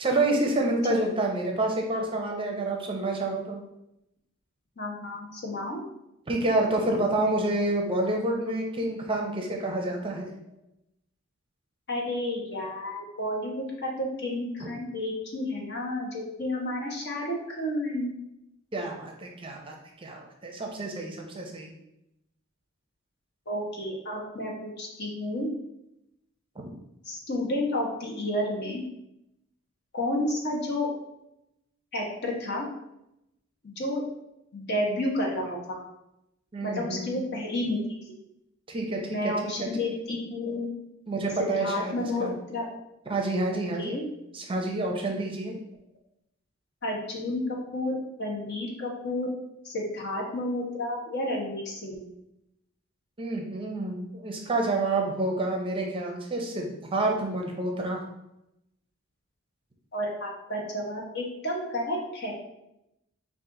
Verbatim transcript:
चलो इसी से मिलता जुलता है, मेरे पास एक और सवाल है, अगर आप सुनना चाहो तो। हाँ हाँ, सुनाओ। ठीक है, तो फिर बताओ मुझे, बॉलीवुड में किंग खान किसे कहा जाता है? अरे यार, बॉलीवुड का तो किंग खान एक ही है ना, जो कि हमारा शाहरुख खान। क्या बात है, क्या बात है, क्या बात है, सबसे सही, सबसे सही। ओके, अब मैं पूछती हूँ। स्टूडेंट ऑफ द ईयर में कौन सा जो एक्टर था जो डेब्यू कर रहा था, हम्म मतलब उसकी हम्म, वो पहली मूवी थी। ठीक है, ठीक मैं है, ठीक है, ऑप्शन ठीक। देती हूँ। मुझे पता है सिद्धार्थ शायद इसका। मल्होत्रा। हाँ जी, हाँ जी, हाँ ओके। जी। हाँ जी, ऑप्शन दीजिए। अर्जुन कपूर, रणबीर कपूर, सिद्धार्थ मल्होत्रा या रणवीर सिंह। हम्म हम्म इसका जवाब होगा मेरे ख्याल से सिद्धार्थ मल्होत्रा। और आपका जवाब एकदम करेक्ट है।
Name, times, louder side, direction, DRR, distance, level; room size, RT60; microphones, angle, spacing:
voice 1, 0.0-3.6 6.3-10.3 14.6-14.7 18.7-21.7 26.6-26.7 36.5-37.3 38.7-39.5 41.1-41.9 42.2-42.3 43.1-44.0 44.3-45.5 53.2-58.0, right 2 dB, 25° right, 1 dB, 0.6 m, -28 dB
voice 2, 4.8-5.8 11.9-18.2 23.5-25.5 27.0-28.8 29.9-30.9 31.9-32.7 33.6-34.0 34.5-35.8 36.6-37.8 39.1-40.7 41.4-42.7 43.8-44.0 46.8-49.3 49.6-52.1 59.9-62.3, left 1 dB, 55° left, -2 dB, 1.1 m, -31 dB
5.4 x 2.5 x 3.7 m, 0.85 s
head